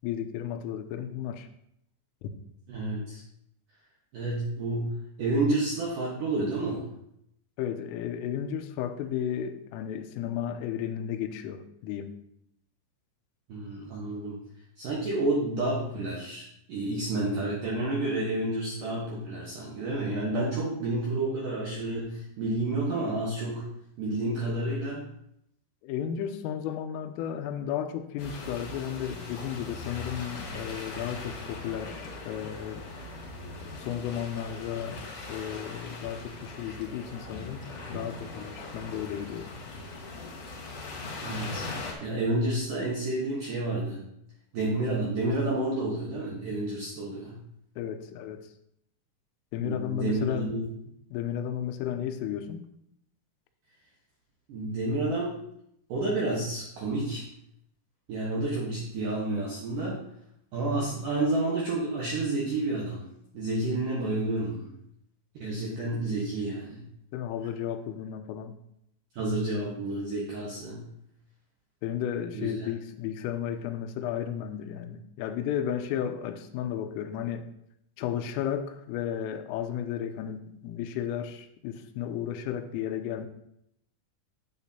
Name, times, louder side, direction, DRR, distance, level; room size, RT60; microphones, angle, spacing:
voice 1, 0.0-1.5 2.2-2.3 7.6-12.2 25.8-32.9 33.6-39.5 47.8-48.4 49.5-50.5 51.1-52.7 67.1-68.6 71.8-77.5 78.0-83.3, left 9 dB, 90° left, 8 dB, 3.3 m, -33 dB
voice 2, 2.7-3.2 4.1-6.9 13.5-14.4 14.8-23.7 24.0-25.1 41.2-44.0 44.5-47.4 49.6-50.6 54.5-55.3 55.9-57.2 58.1-60.0 60.5-63.0 63.3-64.7 65.4-66.8 69.1-70.9 72.3-72.7, right 2 dB, 75° right, -4 dB, 1.9 m, -30 dB
sound 1, 28.2-41.9, left 3 dB, 45° left, 2.1 m, -40 dB
10.5 x 8.1 x 2.8 m, 0.74 s
omnidirectional pair, 5.7 m